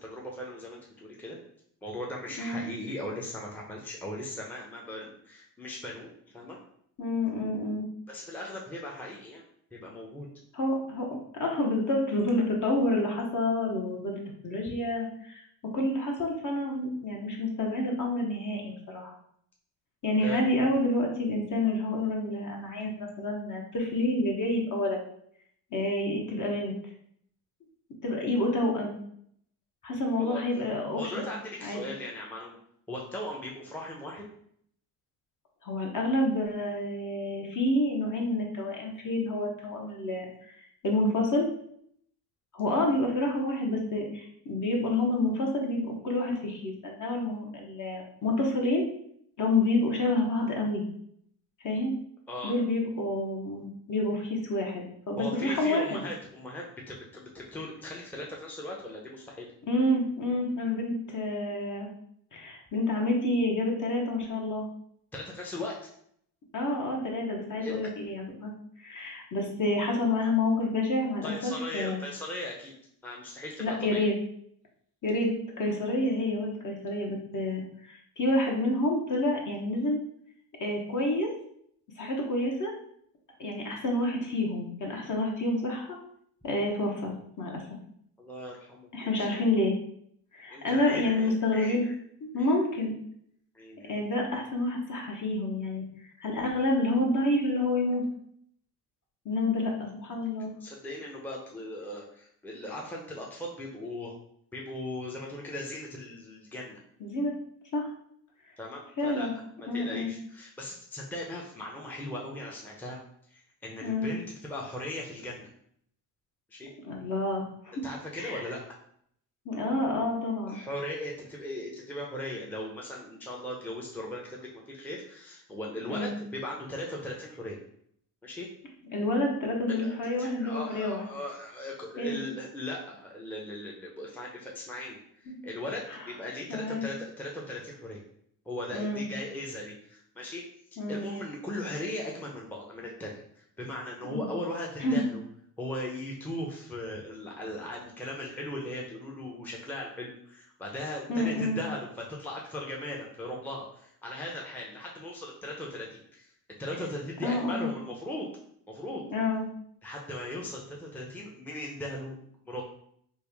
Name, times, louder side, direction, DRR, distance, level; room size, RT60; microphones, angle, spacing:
voice 1, 0.0-1.4 1.8-6.6 8.1-9.4 9.7-10.3 14.7-14.8 20.2-20.4 30.2-30.4 31.0-32.6 32.9-34.2 52.3-52.5 55.2-59.5 65.1-65.7 67.6-67.8 71.2-72.7 73.0-74.1 88.2-89.4 90.5-92.0 92.4-92.6 93.5-93.9 100.6-104.1 104.5-106.8 108.6-109.3 109.6-113.0 113.3-115.5 116.5-116.7 117.8-118.6 120.4-127.6 128.2-128.5 129.7-135.0 135.2-138.0 138.5-140.4 140.9-145.2 145.6-156.3 156.6-158.3 158.7-159.0 159.8-162.2 162.4-162.6, left 1 dB, 5° left, -2 dB, 0.7 m, -38 dB
voice 2, 7.0-7.9 10.5-11.1 11.3-15.4 15.7-19.1 20.0-25.0 25.7-26.7 28.0-28.9 29.8-31.3 31.6-31.8 35.6-41.5 42.5-48.8 49.4-50.8 51.6-51.9 52.4-56.0 59.7-61.9 62.3-64.7 66.5-68.5 68.8-72.0 73.6-74.1 75.0-75.3 75.6-80.0 80.6-81.3 82.0-82.8 83.4-86.0 86.4-87.6 88.9-89.8 90.3-91.8 92.2-92.9 93.9-95.8 96.2-98.0 99.2-100.5 107.0-107.3 107.7-107.9 109.0-109.3 109.7-110.1 113.8-114.1 116.8-117.7 118.1-118.5 119.4-120.6 125.9-126.1 128.9-131.0 132.0-132.2 135.3-135.4 136.5-136.9 138.7-139.1 140.8-141.1 144.1-144.3 144.8-145.0 151.1-151.6 157.2-157.7 159.1-159.4, left 2 dB, 40° left, -1 dB, 1.0 m, -29 dB
3.4 x 2.2 x 3.4 m, 0.67 s
supercardioid pair, 65°, 48 cm